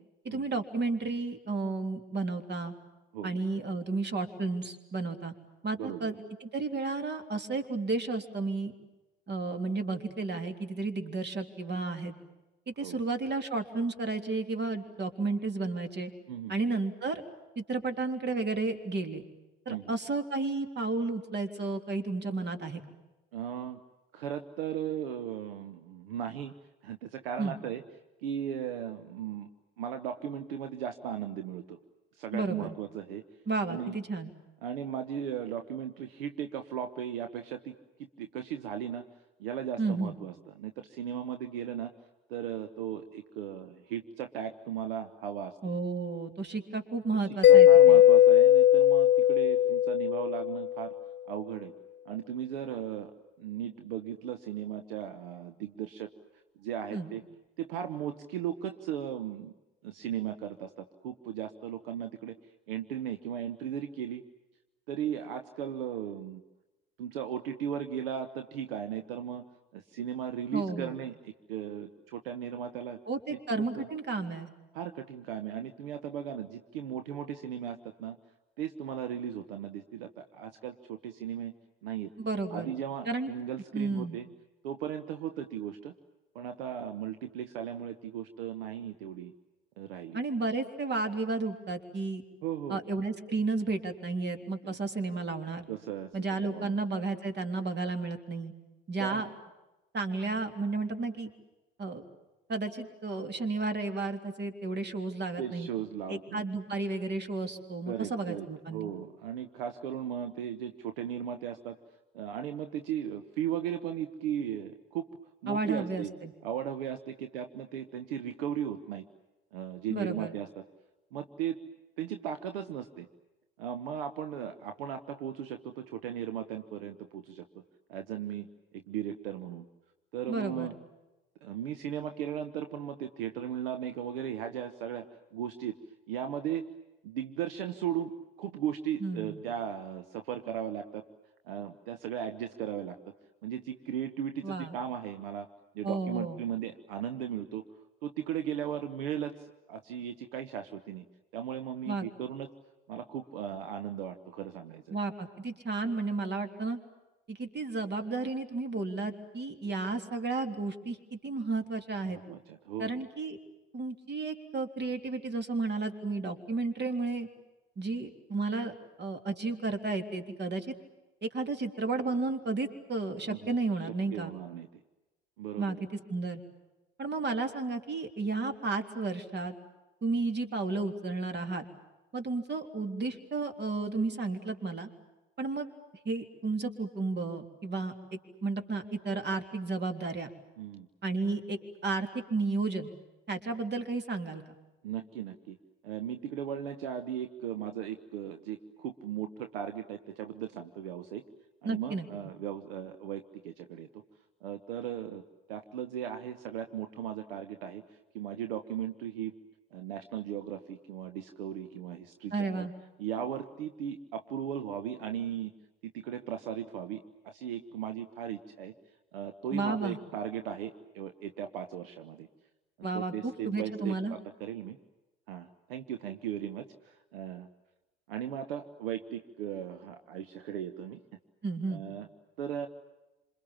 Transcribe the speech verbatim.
की तुम्ही डॉक्युमेंटरी अ, बनवता हो, आणि अ, तुम्ही शॉर्ट फिल्म्स बनवता. मग आता क बरोबर. कितीतरी वेळा ना असं एक उद्देश असतं मी अ, म्हणजे बघितलेलं आहे कितीतरी दिग्दर्शक किंवा आहेत, की ते हो. सुरुवातीला शॉर्ट फिल्म्स करायचे किंवा डॉक्युमेंटरीज बनवायचे हं, हं. आणि नंतर चित्रपटांकडे वगैरे गेले. तर हं, हं. असं काही पाऊल उचलायचं काही तुमच्या मनात आहे का? अ, खरं तर अ, नाही. त्याचं कारण हं, असं आहे, की अ, म मला डॉक्युमेंटरीमध्ये जास्त आनंद मिळतो. सगळ्यात बरोबर. महत्वाचं हे वाह! वाह! आणि किती छान. आणि माझी अ, डॉक्युमेंटरी हिट आहे का फ्लॉप आहे यापेक्षा ती किती कशी झाली ना, याला जास्त हं, हं. महत्त्व असतं. नाहीतर सिनेमामध्ये गेलं ना, तर अ, तो एक अ, हिटचा टॅग तुम्हाला हवा असतो. हो, तो शिक्का खूप तो महत्वाचा शिक्का आहे फार तिथे. महत्वाचा आहे. नाहीतर मग तिकडे तुमचा निभाव लागणं फार अवघड आहे. आणि तुम्ही जर अ, नीट बघितलं सिनेमाच्या अ, दिग्दर्शक जे आहेत हं. ते, ते फार मोजकी लोकच अ, सिनेमा करत असतात. खूप जास्त लोकांना तिकडे एंट्री नाही किंवा एंट्री जरी केली, तरी आजकाल अ, तुमचा ओ-टी-टीवर गेला तर ठीक आहे. नाहीतर मग सिनेमा हो, रिलीज हो. करणे एक अ, छोट्या निर्मात्याला हो, ते तितकंच कर्मकठीण काम आहे. फार कठीण काम आहे आणि तुम्ही आता बघा ना, जितके मोठे-मोठे सिनेमे असतात ना, तेच तुम्हाला रिलीज होताना दिसतील. आता आजकाल छोटे सिनेमे नाहीयेत. बरोबर. आधी जेव्हा कारण सिंगल स्क्रीन हं. होते, तोपर्यंत होतं ती गोष्ट. पण आता मल्टिप्लेक्स आल्यामुळे ती गोष्ट नाही तेवढी अ, राहिली. आणि बरेचसे वादविवाद उठतात, की हो, अ, हो. एवढ्या स्क्रीनच भेटत नाहीयेत, मग कसा सिनेमा लावणार? कसं मग ज्या सिनेमा लावणार? लोकांना बघायचंय त्यांना बघायला मिळत नाही. ज्या त्या चांगल्या म्हणजे म्हणतात ना, की अ, कदाचित अ, शनिवार, रविवार त्याचे तेवढे शोज लागत ते नाही. शोज लावत नाही. एखाद दुपारी वगैरे शो असतो. मग कसं करेक्ट, बघायचं करेक्ट. लोकांनी? हो. आणि खास करून मग ते जे छोटे निर्माते असतात अ, आणि मग त्याची फी वगैरे पण इतकी अ, खूप मोठी आवाढव्य असते, असते. अवाढव्य असते, की त्यातनं ते त्यांची रिकव्हरी होत नाही. अ, जे बरोबर. निर्माते असतात. मग ते त्यांची ताकदच नसते. अ, मग आपण आपण आता पोहोचू शकतो, तर छोट्या निर्मात्यांपर्यंत पोहोचू शकतो. ॲज अन मी एक डिरेक्टर म्हणून. तर मग बरोबर. अ, मी सिनेमा केल्यानंतर पण मग ते थिएटर मिळणार नाही का वगैरे ह्या ज्या सगळ्या गोष्टी आहेत. यामध्ये दिग्दर्शन सोडून खूप गोष्टी अ, हं. त्या सफर कराव्या लागतात. अ, त्या सगळ्या ॲडजस्ट कराव्या लागतात. म्हणजे ती क्रिएटिव्हिटीचं जे वाह! काम आहे, मला जे हो, हो. डॉक्युमेंटरीमध्ये आनंद मिळतो, तो तिकडे गेल्यावर मिळेलच अशी याची काही शाश्वती नाही. त्यामुळे मग मी वाह! हे करूनच मला खूप अ, आनंद वाटतो खरं सांगायचं तर. वाह! वाह! किती छान म्हणजे मला वाटतं ना, की किती जबाबदारीने तुम्ही बोललात, की या सगळ्या गोष्टी किती महत्त्वाच्या आहेत. महत्वाच्या आहेत. हो, कारण हो. की तुमची एक अ, क्रिएटिव्हिटी जसं म्हणालात तुम्ही डॉक्युमेंटरीमुळे जी तुम्हाला अ, अचीव्ह करता येते, ती कदाचित एखादा चित्रपट बनवून कधीच अ, हं, शक्य हं. नाही होणार, नाही शक्य का? होणार नाही ते. वाह! बरोबर आहे. किती सुंदर. पण मग मला सांगा, की या पाच वर्षात तुम्ही ही जी पावलं उचलणार आहात, मग तुमचं उद्दिष्ट अ, तुम्ही सांगितलत मला. पण मग हे तुमचं कुटुंब किंवा एक म्हणतात ना, इतर आर्थिक जबाबदाऱ्या हं. आणि एक आर्थिक नियोजन ह्याच्याबद्दल काही सांगाल का? नक्की, नक्की. अ, मी तिकडे वळण्याच्या आधी एक अ, माझं एक अ, जे खूप मोठं टार्गेट आहे त्याच्याबद्दल सांगतो व्यावसायिक आणि नक्की, मग अ, नक्की. व्यव अ, वैयक्तिक याच्याकडे येतो. अ, तर अ, त्यातलं जे आहे सगळ्यात मोठं माझं टार्गेट आहे, की माझी डॉक्युमेंटरी ही अ, नॅशनल जिओग्राफी किंवा डिस्कव्हरी किंवा हिस्ट्री अरे चॅनल वाह! यावरती ती अप्रूव्हल व्हावी आणि ती तिकडे प्रसारित व्हावी, अशी एक माझी फार इच्छा आहे. अ, तोही वाह, माझा वाह! एक टार्गेट आहे येव येत्या पाच वर्षामध्ये. वाह, तर वाह! ते खूप स्टेप बाय शुभेच्छा स्टेप तुम्हाला. आता करेल मी. हां. Thank you, thank you very much. अ, आणि मग आता वैयक्तिक अ, आयुष्याकडे येतो मी. हं, हं. अ, तर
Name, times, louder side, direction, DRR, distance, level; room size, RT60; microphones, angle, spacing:
voice 1, 0.2-2.7 3.2-5.3 5.6-8.7 9.3-12.1 12.7-16.1 16.5-17.2 17.5-19.2 19.6-22.8 27.4-27.6 32.3-32.8 33.5-34.3 39.8-40.1 45.6-48.0 56.9-57.1 70.5-70.9 73.1-74.5 82.2-82.7 83.0-83.3 83.7-84.2 90.1-92.2 92.7-95.6 96.1-98.5 98.9-99.3 99.9-101.3 101.8-102.0 102.5-105.7 106.1-108.9 115.5-116.3 119.9-120.3 130.3-130.7 139.0-139.4 144.4-144.7 145.8-146.4 151.9-152.1 154.9-156.8 157.3-162.2 162.8-163.4 163.7-167.3 167.8-170.7 171.2-174.3 175.6-175.8 176.1-176.4 177.0-179.5 180.0-181.6 182.1-184.9 185.4-185.7 186.0-190.3 191.0-192.9 193.3-194.5 201.6-202.1 212.3-212.7 219.5-220.0 222.8-224.2 231.4-231.8, right 3 dB, 35° right, 7 dB, 3.4 m, -33 dB
voice 2, 5.8-6.1 12.8-13.0 16.3-16.5 19.7-19.9 23.3-23.8 24.1-26.5 26.8-27.8 28.2-29.5 29.8-31.8 32.2-33.2 33.7-34.0 34.6-39.0 39.4-41.9 42.3-45.6 47.5-50.9 51.3-51.7 52.0-53.1 53.4-56.1 56.6-57.2 57.6-59.5 59.8-62.4 62.7-64.2 64.9-66.4 67.0-69.4 69.7-73.0 73.3-73.9 74.7-78.2 78.6-81.5 81.8-82.1 82.5-84.2 84.6-85.9 86.3-89.3 89.8-90.2 92.4-92.8 94.6-94.8 95.7-96.8 99.0-99.2 105.4-106.5 107.9-111.8 112.1-115.1 115.4-116.1 116.4-119.0 119.5-120.6 121.1-121.6 122.0-123.1 123.6-127.4 127.9-128.5 128.7-129.7 130.1-130.7 131.4-135.1 135.3-135.7 136.1-136.6 137.0-138.1 138.4-141.0 141.4-143.0 143.4-145.5 145.7-147.6 148.0-151.0 151.3-152.5 152.9-154.9 162.1-162.9 173.2-173.4 174.1-174.7 175.4-175.9 190.6-190.9 194.8-195.6 195.8-201.2 201.6-203.9 204.4-205.2 205.5-209.3 209.7-212.7 213.0-215.5 215.8-218.7 219.1-222.3 222.8-224.8 225.3-227.5 228.1-231.0 231.7-232.1 232.4-232.7, right 10 dB, 70° right, 8 dB, 1.2 m, -37 dB
Mallet percussion, 47.4-50.9, left 11 dB, 40° left, 1.3 m, -19 dB
28.0 x 27.0 x 7.3 m, 1.0 s
figure-of-eight pair, 60°, 29 cm